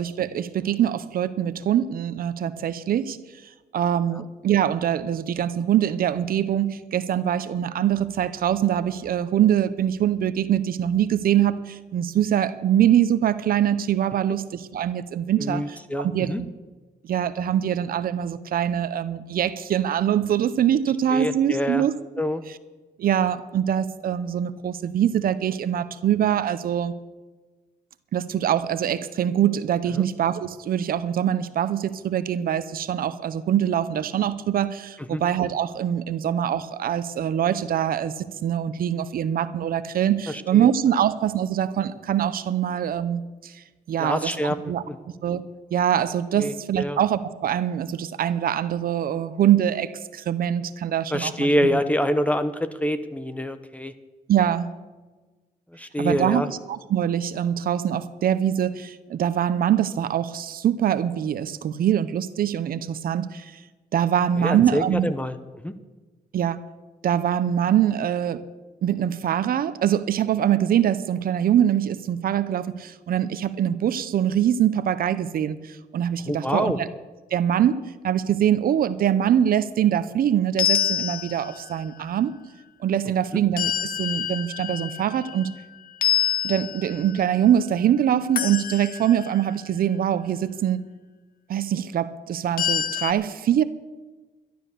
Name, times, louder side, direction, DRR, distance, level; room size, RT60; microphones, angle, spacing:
voice 1, 0.0-3.2 3.7-16.5 17.0-21.9 23.0-26.9 28.1-44.8 45.2-45.4 45.7-51.5 54.3-54.7 56.0-63.5 63.9-65.1 66.3-66.6 67.0-68.4 68.8-76.9 77.3-82.3 82.8-85.5 86.4-90.8 91.5-93.6, right 10 dB, 65° right, 14 dB, 0.8 m, -23 dB
voice 2, 15.4-16.4 21.1-21.8 22.2-22.4 30.0-30.1 35.1-35.2 40.5-40.7 44.0-45.0 46.3-47.0 51.1-53.9 55.7-56.5 64.4-65.3 65.6-65.7 76.3-76.8, equal, 10° left, 11 dB, 1.0 m, -26 dB
sound 1, 80.6-81.7 83.6-85.6 86.0-87.2 88.4-89.4 92.6-93.1, left 9 dB, 65° left, 0.8 m, -26 dB
12.0 x 12.0 x 6.8 m, 1.3 s
cardioid pair, 90°, 16 cm